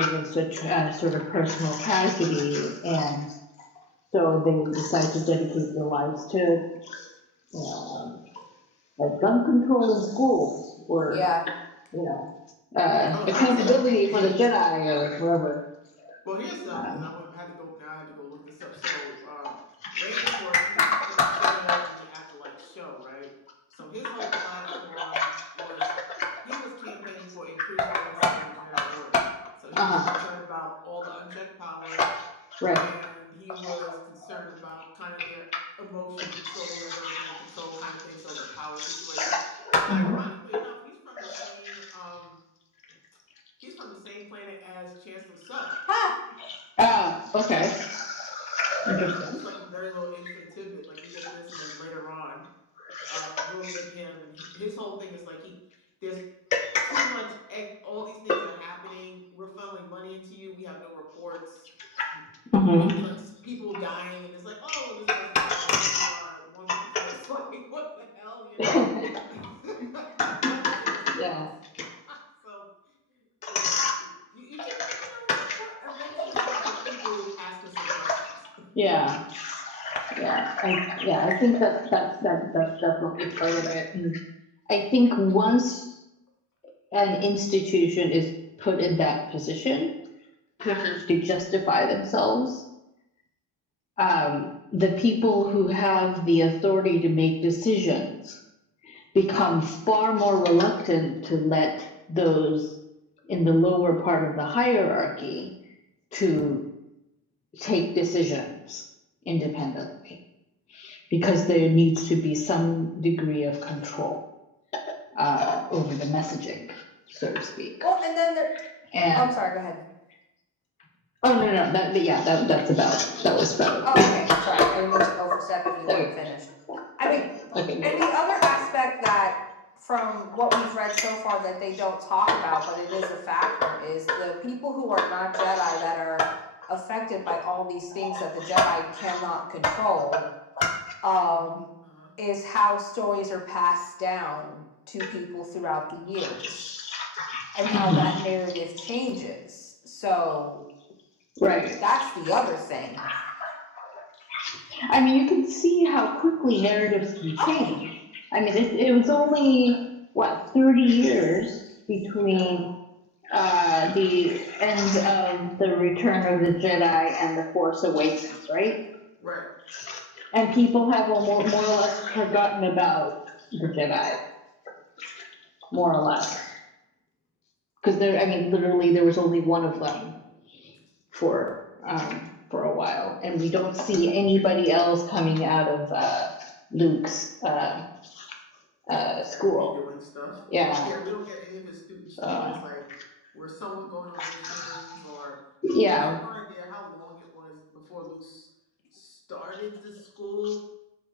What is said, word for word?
it's a uh, sort of personal tragedy, and so they decide to dedicate their lives to um, like gun control in schools, or yeah. you know, uh, accountability for the Jedi or whatever. Well, here's something. Um, I had to go. Now I had to go look this up. So, uh, right before the Afterlife show, right? So his whole platform was he was campaigning for increased accountability. So he uh-huh. was concerned about all the unchecked power, right? And he was concerned about kind of their emotion control, their emotional control kind of thing. So the power situation. Ironically enough, he's from the same. Um, He's from the same planet as Chancellor Sun. Ah! Ah, okay. Interesting. It's like a very little interesting tidbit. Like, you get this, and then later on, uh, really with him, and his whole thing is like, he, there's too much, all these things are happening, we're funneling money into you, we have no reports, mm-hmm. like, people dying, and it's like, oh, this is one it's like, what the hell, you know? Yeah. Yeah, yeah, I, yeah. I think that that's that that's definitely part of it. And I think once an institution is put in that position to justify themselves, um, the people who have the authority to make decisions become far more reluctant to let those in the lower part of the hierarchy to take decisions independently, because there needs to be some degree of control uh, over the messaging, so to speak. Well, and then there. And, oh, I'm sorry. Go ahead. Oh no, no, that yeah, that that's about that was about. Oh, okay, sorry. I moved to overstep if you weren't finished. I mean, okay. And the other aspect that, from what we've read so far, that they don't talk about, but it is a factor, is the people who are not Jedi that are affected by all these things that the Jedi cannot control, um, is how stories are passed down to people throughout the years, and how that narrative changes. So, right. That's the other thing. I mean, you can see how quickly narratives can change. I mean, it, it was only, what, thirty years between uh, the end of The Return of the Jedi and The Force Awakens, right? Right. And people have more, more or less forgotten about the Jedi, more or less. Because there, I mean, literally there was only one of them for um, for a while, and we don't see anybody else coming out of uh, Luke's uh, uh, school. Doing stuff. Yeah. Yeah, we don't get any of his students. Uh, it's like where someone going on vacations, or yeah. I have no idea how long it was before Luke started the school.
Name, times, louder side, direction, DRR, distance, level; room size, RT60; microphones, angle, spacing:
voice 1, 0.0-3.4 4.1-7.1 7.5-8.1 9.0-11.2 11.9-12.3 12.7-15.6 16.0-16.2 16.7-17.1 18.8-19.0 19.8-21.8 24.2-25.4 25.8-26.6 27.8-28.3 28.7-28.8 29.1-29.2 29.7-30.3 31.8-32.8 33.6-33.7 34.3-34.4 36.3-37.9 38.3-40.2 40.5-40.6 41.2-42.0 45.5-45.8 46.8-49.4 51.1-51.8 52.8-53.2 53.6-53.8 56.5-57.1 61.9-62.1 62.5-62.9 64.7-64.8 65.5-66.1 66.7-66.8 68.6-69.2 70.4-71.5 71.8-71.9 73.4-74.0 74.6-75.0 75.4-75.6 76.0-77.1 77.8-78.2 78.8-84.2 84.7-85.9 86.9-88.3 88.6-89.9 90.6-92.6 94.0-98.4 98.8-102.8 103.3-105.5 106.1-106.6 107.5-108.9 109.3-110.2 110.7-114.2 114.7-116.8 117.1-117.7 118.9-119.2 121.2-125.4 125.9-126.1 126.7-127.2 127.5-128.1 128.4-128.5 130.9-131.0 132.3-132.4 132.9-133.1 133.4-133.5 134.1-134.2 135.4-135.9 138.0-138.7 138.9-139.2 139.6-139.7 140.0-140.1 140.6-141.0 145.0-145.1 146.1-148.2 151.4-151.8 153.0-159.9 160.1-161.6 161.9-162.7 163.2-168.8 169.9-173.1 173.5-174.2 174.7-175.3 175.7-176.6 177.8-180.1 180.5-180.7 181.1-181.5 181.8-187.8 188.1-188.3 188.9-189.7 190.5-190.9 192.2-192.6 194.2-195.2 195.6-196.2, left 2 dB, 15° left, 3 dB, 0.4 m, -24 dB
voice 2, 11.1-11.4 45.9-46.1 117.8-118.5 119.1-119.8 123.8-126.4 127.0-127.2 127.8-129.3 129.8-136.2 136.7-140.2 141.0-141.7 142.2-146.7 147.5-150.6 151.8-153.0 157.4-157.8, left 3 dB, 70° left, 2 dB, 0.7 m, -27 dB
voice 3, 13.1-13.8 14.1-14.3 16.2-19.5 19.9-23.3 23.7-25.2 25.6-25.8 26.4-29.1 29.6-32.0 32.8-35.4 35.8-39.3 39.9-42.4 43.6-45.7 48.8-49.1 49.4-52.4 53.1-55.5 56.0-56.2 56.9-61.7 62.7-68.8 69.3-71.4 71.8-72.2 72.4-72.7 73.5-74.1 74.3-76.6 76.9-78.1 141.8-142.1 153.0-153.6 162.2-162.5 169.2-169.4 189.3-192.8 193.3-195.4 195.9-198.5 198.9-200.6, left 3 dB, 40° left, 0 dB, 1.2 m, -39 dB
3.1 x 2.8 x 3.4 m, 0.86 s
supercardioid pair, 70°, 49 cm